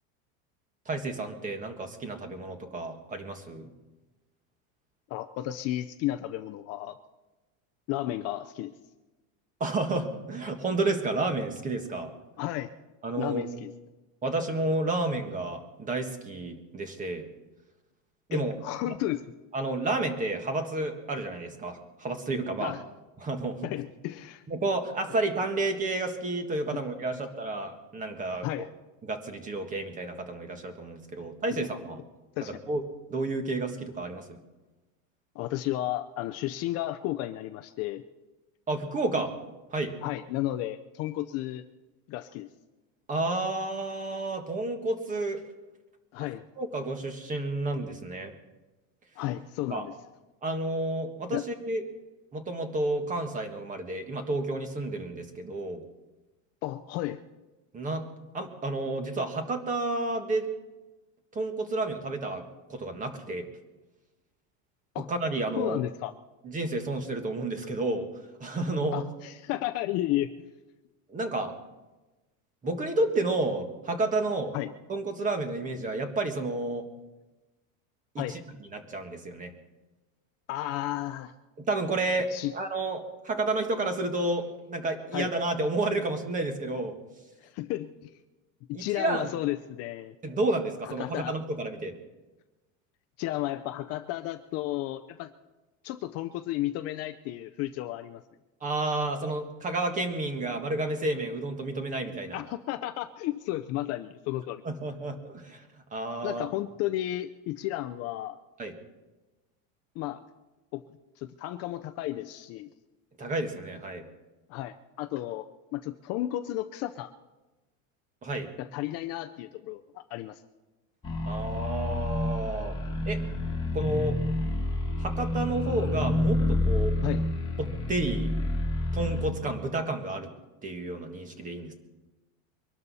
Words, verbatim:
大成さんってなんか好きな食べ物とかあります？あ、私好きな食べ物は、ラーメンが好きです。あ本当ですか？ラーメン好きですか？はい。あラーメン好きの、です。私もラーメンが大好きでして、でえ、も、本当ですか？あの、ラーメンって派閥あるじゃないですか。派閥というか、まあ、あ、あの、はい。こう、あっさり淡麗系が好きという方もいらっしゃったら、なんか、こはい。う、がっつり二郎系みたいな方もいらっしゃると思うんですけど、大成さんは、なんか確かに。どう、どういう系が好きとかあります？私は、あの、出身が福岡になりまして、あ、福岡。はい。はい。なので、豚骨が好きです。あー、豚骨。はい。福岡ご出身なんですね。はい。そうなんであ、す。あのーな、私、もともと関西の生まれで、今東京に住んでるんですけど、あ、はい。な、あ、あのー実は博多で豚骨ラーメンを食べたことがなくて、かなあ、りあそうなんのですか。人生損してると思うんですけど、あの、あ、いえいえ。なんか、僕にとっての博多のはい。豚骨ラーメンのイメージは、やっぱりその、はい。一蘭になっちゃうんですよね。あ多分こー、れ、あち、の、博多の人からすると、なんかはい。嫌だなって思われるかもしれないですけど、一蘭はそう一蘭ですね。ってどうなんですか？その博多の人博多。から見て。一蘭はやっぱ博多だと、やっぱちょっと豚骨に認めないっていう風潮はありますね。ああ、その香川県民が丸亀製麺うどんと認めないみたいな。あそうです。まさにその通りです。なんかあ本当に一蘭は、あ、はい。まあ、おちょっと単価も高いですし、高いですよね。はい。はい。あと、まあ、ちょっと豚骨の臭さはい。が足りないなっていうところがあります。ああ、え、この博多の方がもっとこはい。う、こってり、豚骨感、豚感があるっていうような認識でいいんです。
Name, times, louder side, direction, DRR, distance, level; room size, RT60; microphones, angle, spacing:
voice 1, 0.8-3.7 9.6-12.1 13.0-13.6 14.2-17.3 18.3-18.6 18.9-19.0 19.5-22.7 23.2-23.7 24.5-28.5 29.0-32.0 32.4-32.8 33.1-34.4 38.7-39.4 39.7-39.9 43.1-45.4 46.6-48.3 49.7-49.9 50.4-51.8 52.3-55.8 57.7-58.0 58.3-60.5 61.3-62.4 62.7-63.5 64.9-65.8 66.4-68.1 68.4-69.0 71.1-71.5 72.6-74.6 74.9-76.9 78.1-78.4 78.7-79.5 81.6-82.3 82.5-87.0 88.7-89.3 90.2-91.9 98.6-102.4 104.6-105.6 105.9-106.5 108.6-108.7 113.2-114.0 118.2-118.5 121.3-122.8 123.1-123.2 123.7-124.2 125.0-126.9 127.6-128.3 128.9-130.3 130.6-131.7, right 2 dB, 20° right, 7 dB, 1.6 m, -31 dB
voice 2, 5.1-7.0 7.9-8.7 12.4-12.7 13.2-13.7 18.3-19.2 22.6-22.8 23.6-24.4 26.7-26.8 28.4-28.7 31.2-31.6 32.4-32.6 35.4-38.0 40.0-41.6 42.1-42.5 46.1-46.4 49.2-49.9 51.3-51.5 56.6-57.2 64.9-65.1 65.6-66.1 68.9-70.3 74.5-74.7 78.2-78.4 80.5-81.3 82.3-82.5 85.1-85.3 87.4-88.1 88.7-90.1 90.8-91.4 93.2-95.3 95.8-98.2 102.3-104.6 106.2-108.4 110.0-110.2 110.7-110.8 111.2-112.7 114.5-115.5 115.7-117.1 118.6-120.4 127.0-127.2, left 14 dB, 40° left, 9 dB, 0.6 m, -33 dB
sound 1, 121.0-129.3, left 2 dB, 10° left, 2.2 m, -28 dB
23.5 x 12.5 x 4.1 m, 1.1 s
supercardioid pair, 155°, 40 cm